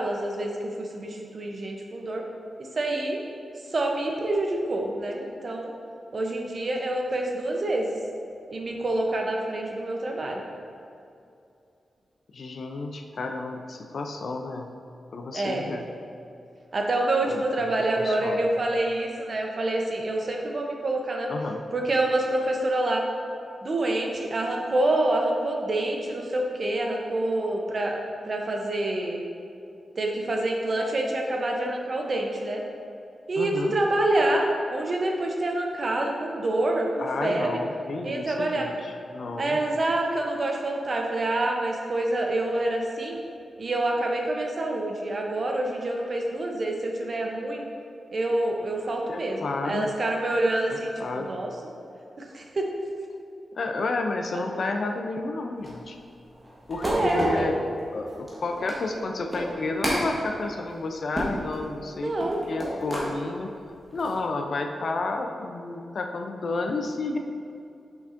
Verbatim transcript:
das vezes que eu fui substituir gente com dor, isso aí só me prejudicou, né? Então, hoje em dia eu penso duas vezes em me colocar na frente do meu trabalho. Gente, caramba, que situação, né? Pra você, né? É. Até o meu último trabalho agora, eu falei isso, né? Eu falei assim, eu sempre vou me colocar na... Uhum. Porque umas professoras lá, doente, arrancou, arrancou dente, não sei o quê, arrancou pra, pra fazer... Teve que fazer implante, aí tinha acabado de arrancar o dente, né? E uhum. indo trabalhar, um dia depois de ter arrancado, com dor, com ah, febre, ia trabalhar. Não. Aí elas, ah, porque eu não gosto de voltar. Eu falei, ah, mas coisa, eu era assim... E eu acabei com a minha saúde. Agora, hoje em dia, eu não penso duas vezes. Se eu tiver ruim, eu, eu falto mesmo. Claro. Aí elas ficaram me olhando assim, é tipo, claro. Nossa. É, ué, mas você não tá errado mesmo, não, gente. Porque é. qualquer coisa que acontecer com a empresa, ela não vai ficar pensando em você, ah, não, não sei porque é por mim. Não, ela vai estar tá, tacando dano-se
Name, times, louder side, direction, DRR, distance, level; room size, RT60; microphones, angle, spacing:
voice 1, 0.0-2.2 2.8-3.2 3.7-5.7 6.1-8.0 8.5-10.4 15.3-15.7 16.7-21.3 21.7-23.1 23.6-28.0 28.3-29.2 30.0-32.6 33.3-37.6 38.0-38.7 39.4-43.2 43.6-47.6 48.1-51.5 52.2-52.7 54.3-54.6 56.8-57.5 62.0-62.4, right 1 dB, 35° right, 1 dB, 0.6 m, -27 dB
voice 2, 12.3-14.7 15.1-15.9 17.3-17.7 18.0-18.5 21.3-21.6 33.4-33.7 37.0-39.6 49.1-49.9 50.7-51.3 53.5-56.1 56.7-57.6 57.9-62.1 62.5-63.5 63.9-67.2, left 3 dB, 50° left, 4 dB, 0.4 m, -31 dB
sound 1, 55.6-63.1 63.6-64.2, equal, 15° right, 1.3 m, -33 dB
6.9 x 5.7 x 2.5 m, 2.6 s
wide cardioid pair, 175°, 0 cm